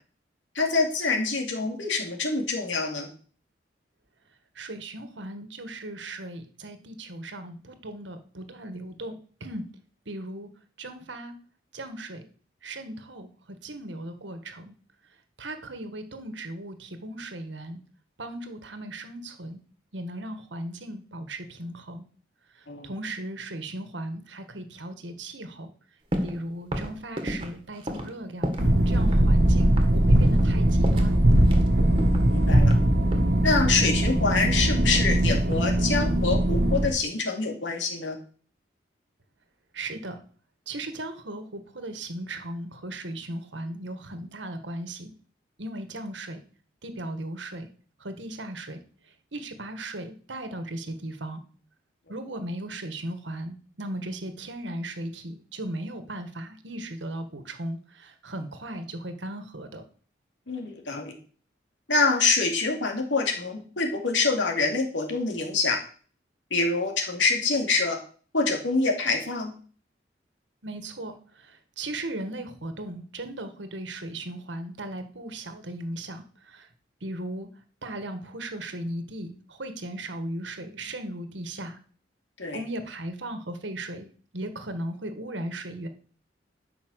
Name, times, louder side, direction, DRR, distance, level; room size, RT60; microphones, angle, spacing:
voice 1, 0.5-3.1 22.7-22.9 31.9-32.7 33.4-38.2 60.5-61.1 61.9-65.8 66.5-68.0 68.3-69.5 82.4-82.6, left 3 dB, 90° left, 2 dB, 2.5 m, -26 dB
voice 2, 4.5-9.7 10.0-10.5 10.8-11.3 11.7-12.3 12.6-14.7 15.4-17.8 18.2-19.6 19.9-22.0 22.5-25.7 26.2-28.5 28.8-31.2 39.7-40.2 40.7-45.1 45.6-46.4 46.8-47.7 48.0-48.8 49.3-51.4 52.1-59.8 70.6-76.7 77.0-77.5 77.8-81.8 82.5-84.1 84.3-85.9, right 1 dB, 80° right, 8 dB, 1.6 m, -37 dB
sound 1, 26.1-26.4 26.7-28.7 29.0-29.2 29.6-29.9 30.2-30.5 30.8-31.7 32.0-33.3 34.3-35.2 35.5-35.9, equal, 30° right, 1.8 m, -32 dB
sound 2, 28.6-36.9, right 1 dB, 60° right, 1.4 m, -21 dB
11.5 x 6.0 x 6.3 m, 0.43 s
head